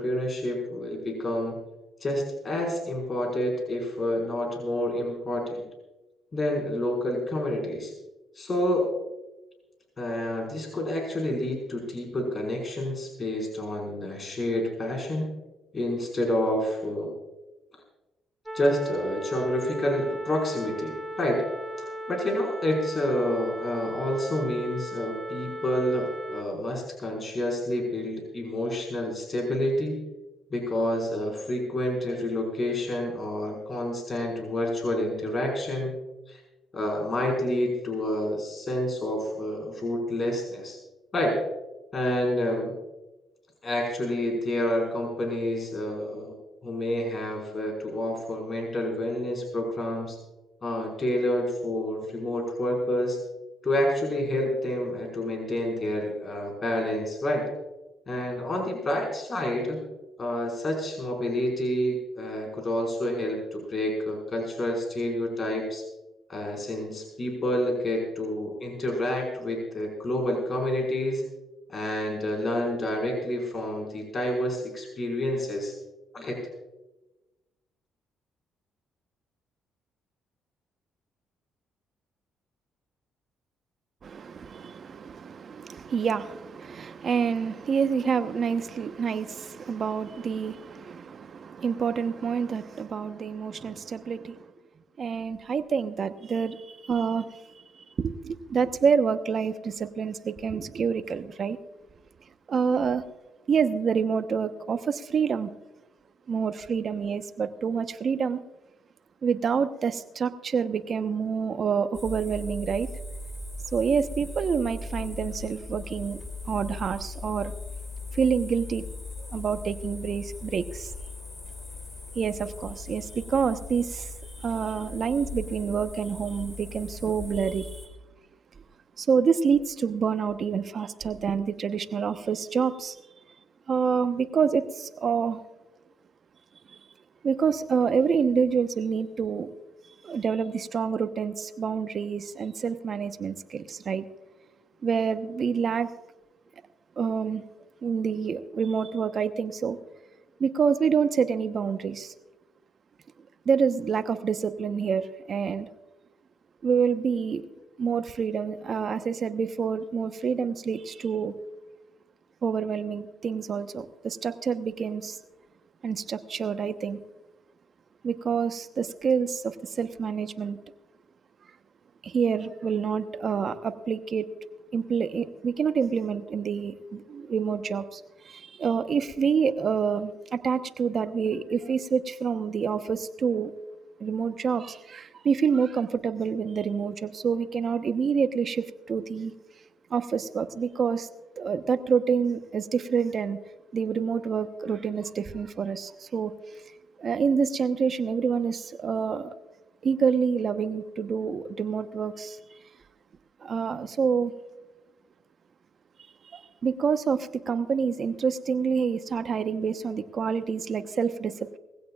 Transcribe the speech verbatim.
entrepreneurship will become just as important, if uh, not more important, than local communities. So, uh, this could actually lead to deeper connections based on uh, shared passion instead of uh, just uh, geographical proximity, right? But you know, it's uh, uh, also means uh, people uh, must consciously build emotional stability because uh, frequent relocation or constant virtual interaction uh, might lead to a sense of uh, rootlessness, right? And um, actually, there are companies uh, who may have uh, to offer mental wellness programs uh, tailored for remote workers to actually help them uh, to maintain their uh, balance, right? And on the bright side, uh, such mobility uh, could also help to break uh, cultural stereotypes uh, since people get to interact with uh, global communities and uh, learn directly from the diverse experiences. Right? Yeah, and yes, we have nice, nice about the important point that about the emotional stability, and I think that there, uh, that's where work-life disciplines becomes critical, right? Uh, yes, the remote work offers freedom, more freedom, yes, but too much freedom without the structure became more uh, overwhelming, right? So yes, people might find themselves working odd hours or feeling guilty about taking breaks breaks Yes, of course, yes, because these uh, lines between work and home become so blurry. So this leads to burnout even faster than the traditional office jobs, uh, because it's uh, because uh, every individuals will need to develop the strong routines, boundaries, and self-management skills, right? Where we lack um, in the remote work, I think so, because we don't set any boundaries. There is lack of discipline here, and we will be more freedom. Uh, as I said before, more freedoms leads to overwhelming things. Also, the structure becomes unstructured, I think, because the skills of the self management here will not uh, applicate impl- we cannot implement in the remote jobs. Uh, if we uh, attach to that, we if we switch from the office to remote jobs, we feel more comfortable in the remote job, so we cannot immediately shift to the office works because uh, that routine is different and the remote work routine is different for us. So uh, in this generation, everyone is uh, eagerly loving to do remote works. Uh, so because of the companies interestingly start hiring based on the qualities like self discipline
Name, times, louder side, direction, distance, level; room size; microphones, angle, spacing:
voice 1, 0.0-1.6 2.0-5.6 6.3-7.9 8.4-8.9 10.0-15.3 15.7-17.1 18.5-21.4 21.8-30.0 30.5-36.0 36.3-36.4 36.7-40.8 41.1-41.4 41.9-42.7 43.6-46.3 46.6-50.2 50.6-53.2 53.6-57.4 58.1-59.8 60.2-65.8 66.3-71.2 71.7-75.8 76.1-76.4, left 1 dB, 40° left, 5.2 m, -28 dB
sound 1, 18.5-26.4, equal, 10° right, 2.5 m, -37 dB
voice 2, 84.0-94.5 95.0-97.3 98.0-101.6 102.5-103.0 103.5-105.5 106.3-108.4 109.2-112.9 113.7-116.2 116.5-117.5 118.1-118.8 119.3-120.9 122.1-124.1 124.4-127.8 129.0-133.0 133.7-135.4 137.2-139.5 140.0-144.0 144.8-145.9 147.0-147.4 147.8-149.8 150.4-152.1 153.4-155.7 156.6-157.4 157.8-161.3 162.4-165.2 165.8-167.0 168.0-170.6 172.0-174.3 174.7-183.5 184.0-189.3 189.9-191.1 191.4-193.4 193.7-196.3 197.0-199.3 199.8-202.4 203.4-204.3 206.3-211.6, right 6 dB, 50° right, 1.0 m, -27 dB
sound 2, 111.9-127.9, left 2 dB, 15° left, 3.0 m, -39 dB
20.5 x 16.0 x 2.4 m
supercardioid pair, 70°, 0 cm